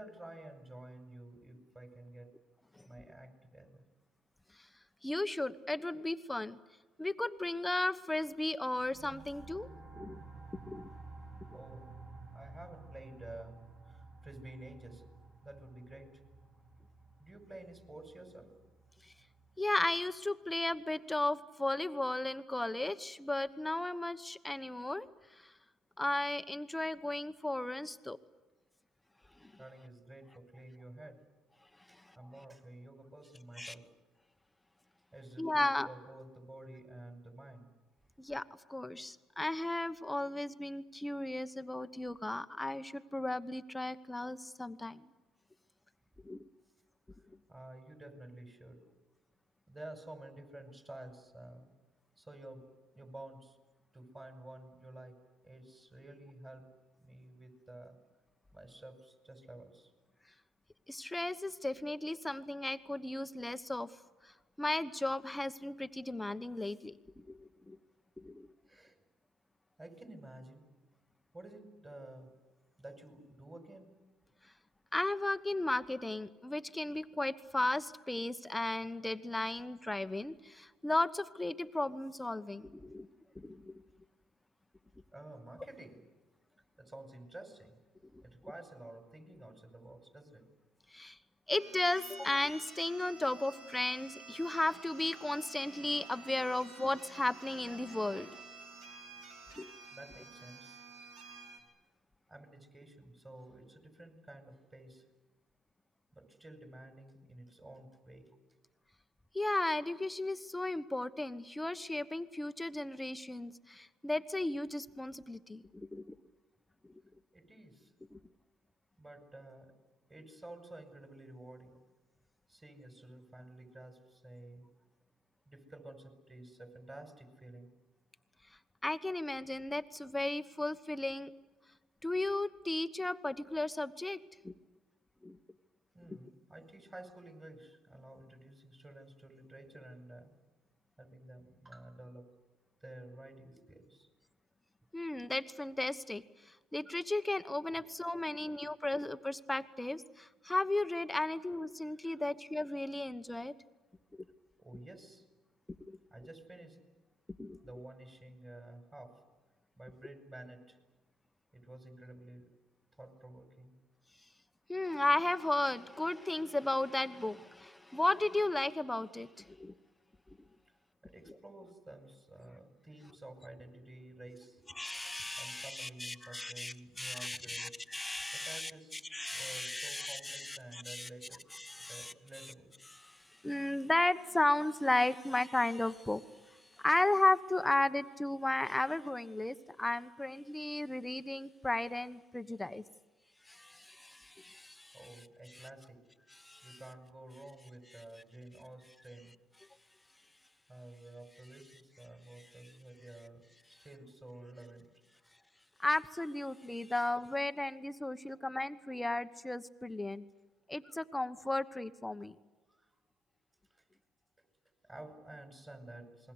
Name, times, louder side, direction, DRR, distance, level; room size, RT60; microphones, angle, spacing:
voice 1, 0.0-2.3 2.8-3.9 11.5-11.9 12.3-13.6 13.9-15.0 15.4-16.1 17.2-18.5 29.6-31.2 31.9-33.9 35.1-37.7 47.5-48.8 49.7-51.7 52.2-53.6 53.9-55.2 55.4-56.7 57.0-58.0 58.5-59.9 68.7-69.0 69.8-70.7 71.3-72.3 72.8-73.9 82.8-83.2 85.1-86.0 86.8-87.8 88.2-90.4 99.9-100.8 102.3-105.0 106.1-108.3 117.3-117.9 119.0-119.7 120.1-121.8 122.5-124.7 125.4-127.7 135.9-140.3 141.0-142.3 142.8-144.1 147.7-147.9 148.4-148.5 152.1-152.3 154.6-155.3 156.1-156.8 157.6-159.2 159.8-160.8 161.5-162.5 163.0-163.8 171.0-174.8 175.4-177.7 178.3-179.0 179.3-181.4 181.9-182.7 194.9-196.0 196.6-199.3 200.1-200.2 200.7-203.4 203.7-205.2 212.7-213.0 213.7-213.8 214.8-216.3, right 1 dB, 20° right, 6 dB, 5.7 m, -51 dB
voice 2, 5.0-6.6 7.0-9.7 10.0-10.2 10.5-10.9 19.6-25.1 25.3-25.5 26.0-28.2 29.4-29.5 31.9-32.2 33.6-33.7 35.4-35.9 38.2-45.1 46.2-46.5 60.9-63.9 64.2-67.0 67.3-67.8 68.2-68.5 74.9-83.1 83.3-83.8 88.1-88.2 90.9-91.2 91.5-98.4 99.6-99.7 109.3-116.2 116.9-117.0 118.1-118.2 128.8-131.3 132.0-134.2 134.4-134.5 135.2-135.4 136.1-136.2 144.9-153.5 154.1-154.2 155.9-156.0 157.4-157.6 164.7-169.7 174.8-181.1 181.5-182.5 183.0-192.8 193.5-195.0 195.6-195.7 196.4-196.8 205.8-210.2 210.7-212.3, left 2 dB, 10° left, 10 dB, 1.1 m, -35 dB
sound 1, 8.8-20.1, right 3 dB, 40° right, 7.0 m, -53 dB
sound 2, 91.6-101.6, right 3 dB, 85° right, 4.6 m, -51 dB
28.0 x 21.0 x 8.1 m, 1.2 s
cardioid pair, 90°, 0 cm